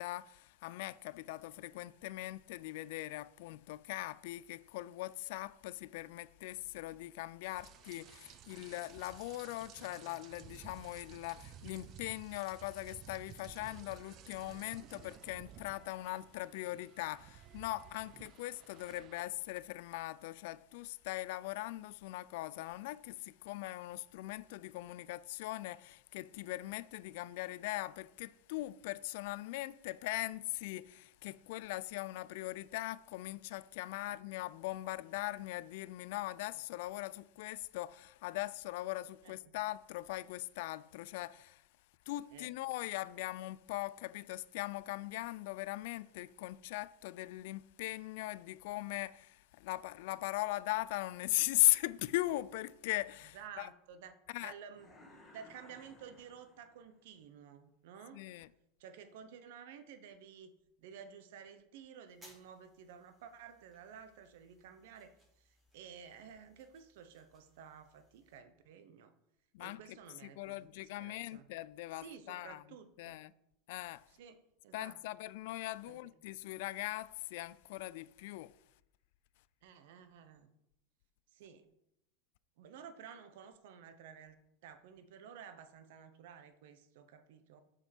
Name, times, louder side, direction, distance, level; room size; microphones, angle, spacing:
voice 1, 0.0-41.6 42.1-53.7 54.3-54.6 58.1-58.5 69.5-73.3 73.7-74.0 74.7-78.5, left 18 dB, 60° left, 0.3 m, -40 dB
Rain, 7.4-19.2, right 11 dB, 35° right, 0.3 m, -55 dB
voice 2, 53.3-54.2 54.4-54.9 55.3-58.2 58.8-60.5 60.8-69.1 69.6-70.7 71.0-71.5 72.0-73.2 74.1-75.0 75.9-76.0 79.6-80.5 81.3-81.7 82.6-84.4 84.6-87.6, right 7 dB, 65° right, 0.8 m, -53 dB
sound 1, 54.7-57.0, left 2 dB, 10° left, 1.6 m, -60 dB
sound 2, 62.1-68.4, equal, 10° right, 2.4 m, -67 dB
7.2 x 5.3 x 4.4 m
supercardioid pair, 150°, 0 cm